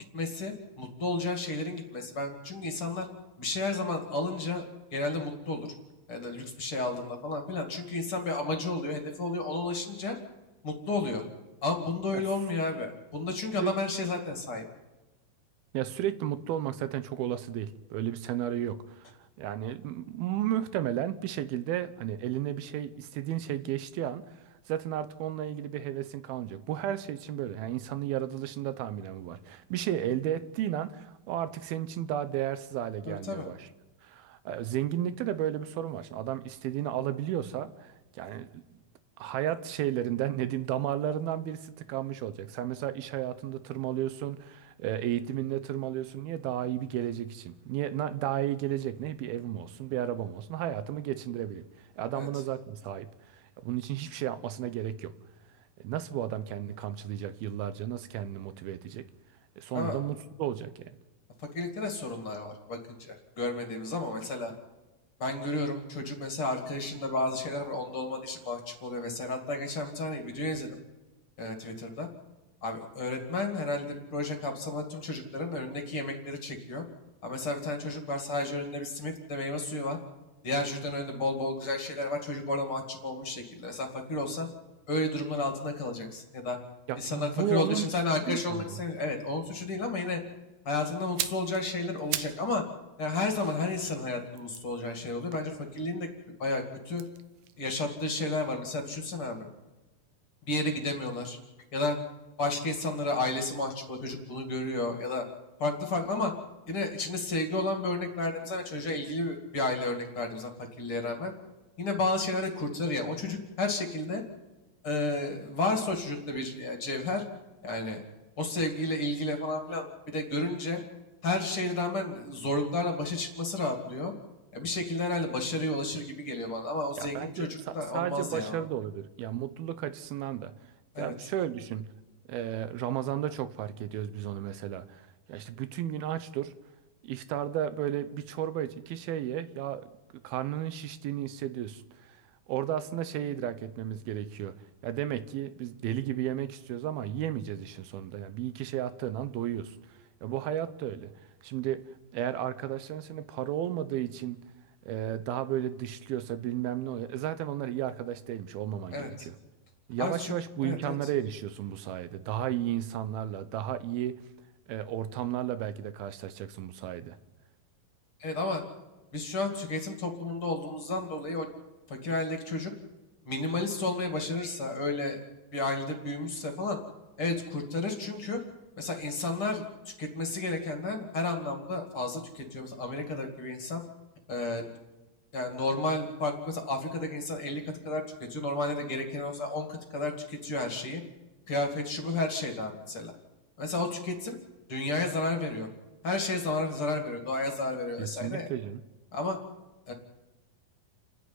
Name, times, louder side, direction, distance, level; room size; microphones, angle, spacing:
voice 1, 0.1-3.1 3.4-4.7 4.9-5.7 6.1-10.2 10.6-11.2 11.6-14.7 33.1-33.5 52.1-52.3 59.7-60.0 61.5-64.5 65.2-70.8 71.4-72.1 72.6-76.8 77.2-80.0 80.4-84.5 84.9-86.6 87.0-90.2 90.6-92.6 93.0-96.1 96.4-97.0 97.6-99.5 100.5-101.4 101.7-102.0 102.4-105.2 105.6-106.3 106.7-110.5 110.8-111.3 111.8-114.2 114.8-117.2 117.6-118.0 118.4-120.8 121.2-124.1 124.5-128.6 130.9-131.1 158.9-159.3 160.0-161.1 168.2-168.6 169.1-171.5 171.9-172.7 173.3-175.2 175.5-176.8 177.2-178.4 178.8-179.7 180.0-183.8 184.3-184.7 185.3-188.0 188.3-191.0 191.5-193.1 193.6-194.4 194.7-195.7 196.0-198.5 199.1-199.4 199.9-200.0, left 2 dB, 40° left, 2.8 m, -32 dB
voice 2, 15.7-19.1 19.4-24.4 24.7-33.7 34.0-38.8 39.2-51.6 52.0-53.1 53.3-55.1 55.8-59.1 59.6-60.9 86.9-87.9 88.3-88.8 127.0-130.5 131.0-131.9 132.3-135.0 135.3-136.5 137.0-139.9 140.2-142.2 142.5-144.6 144.8-149.8 150.2-151.1 151.4-151.8 152.1-154.4 154.9-159.3 159.9-164.2 164.7-167.2 198.0-198.8, right 11 dB, 85° right, 2.8 m, -33 dB
sound 1, 91.0-92.5 92.8-96.1 96.9-98.9 99.2-99.4, right 12 dB, 70° right, 2.0 m, -40 dB
29.5 x 10.0 x 9.6 m
omnidirectional pair, 4.2 m